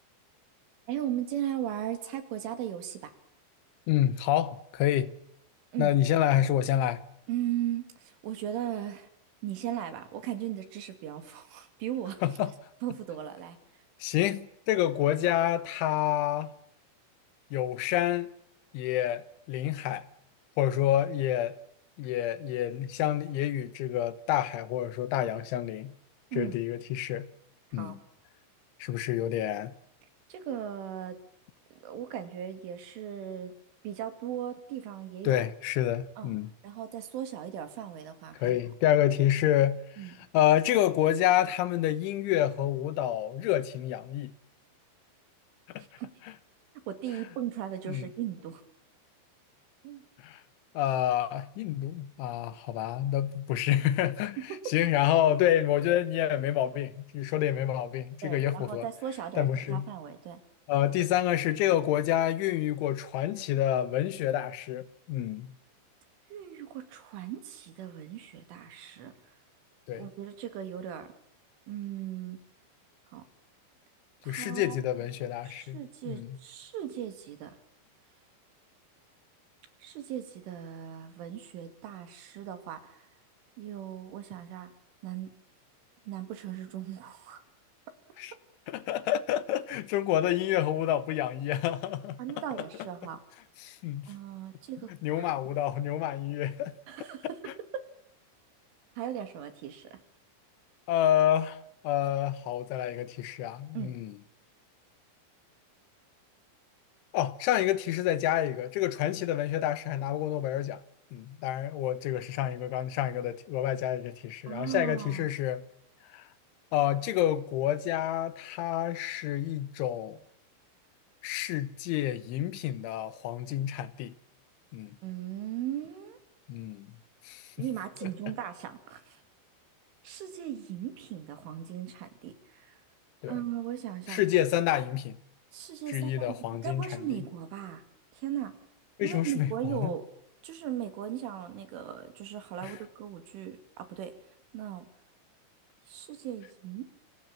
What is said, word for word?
哎，我们今天来玩儿猜国家的游戏吧。嗯，好，可以。那嗯你先来还是我先来？嗯，我觉得你先来吧，我感觉你的知识比较丰，比我丰富多了。来，行，这个国家它有山也临海，或者说也也也相也与这个大海或者说大洋相邻，这是第一嗯，个提示。嗯，好，是不是有点？这个呃我感觉也是比较多地方也有。对，是的。嗯，嗯。然后再缩小一点儿范围的话，还可以。第有，二个提示，嗯，呃，这个国家他们的音乐和舞蹈热情洋溢。我第一蹦出来的就是嗯。印度。嗯，呃，印度啊，好吧，那不是。行，然后对，我觉得你也没毛病，你说的也没毛病，这个对，然后再也符合，缩小点儿其他但不是。范围，对。呃，第三个是这个国家孕育过传奇的文学大师。嗯，孕育过传奇的文学大师，我对，觉得这个有点儿，嗯，好，就他世界级的文学大师。世界嗯。世界级的世界级的文学大师的话，有我想一下，难难不成是中国？中国的音乐和舞蹈不洋溢啊。啊，那倒也是哈，嗯，啊、这个牛马舞蹈，牛马音乐。还有点什么提示？呃呃，好，我再来一个提示啊。嗯，嗯。哦，上一个提示再加一个，这个传奇的文学大师还拿不过诺贝尔奖。嗯，当然我这个是上一个刚上一个的提额外加一个提示，然后下一个提示哦，是，呃，这个国家它是一种世界饮品的黄金产地。嗯嗯，嗯。立马警钟大响。世界饮品的黄金产地。对，嗯，我想一下，世界三大饮品世界之一的三大饮品，黄金该不会是产地。美国吧？天呐，因为什么是为美国美国呢？有，就是美国，你想那个，就是好莱坞的歌舞剧啊，不对，那世界饮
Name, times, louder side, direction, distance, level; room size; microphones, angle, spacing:
voice 1, 0.9-3.1 5.7-6.0 7.3-9.1 9.4-12.2 12.8-13.6 26.3-26.6 27.7-28.0 30.3-31.2 31.8-33.5 33.8-35.4 36.2-36.4 36.6-38.6 40.0-40.2 46.0-46.1 46.9-48.6 49.8-50.0 54.5-54.6 58.2-60.4 66.3-69.1 70.0-71.1 71.7-72.4 73.1-73.2 74.2-74.8 75.4-77.6 79.8-83.1 83.6-84.7 85.0-85.4 86.1-87.4 92.2-93.2 94.1-94.9 95.2-95.3 96.9-97.3 99.0-100.0 103.7-104.0 114.5-115.2 125.0-126.2 127.6-129.2 130.0-132.8 133.3-134.2 135.5-136.4 136.6-137.8 138.1-138.6 139.0-140.1 140.4-144.1 144.5-144.9 145.9-146.9, right 11 dB, 80° right, 5.1 m, -37 dB
voice 2, 3.9-5.1 5.8-7.0 12.2-12.5 14.0-16.5 17.5-18.3 18.7-20.1 20.6-21.6 22.0-25.9 26.3-27.3 27.7-28.0 28.8-29.7 35.3-36.5 38.4-44.3 45.7-45.9 47.9-48.1 50.2-50.4 50.8-58.9 59.4-59.9 60.7-65.5 69.9-70.1 74.3-76.4 88.2-88.3 88.7-92.2 92.6-92.7 93.6-94.1 95.0-96.7 100.9-104.2 107.1-110.8 111.1-115.7 116.1-116.3 116.7-120.2 121.2-124.2 124.7-125.0 126.5-127.0 127.2-127.7 133.2-133.3 134.1-135.2 135.9-137.0 139.0-139.9 142.6-142.8, left 12 dB, 80° left, 3.6 m, -28 dB
27.5 x 26.5 x 7.5 m
omnidirectional pair, 5.5 m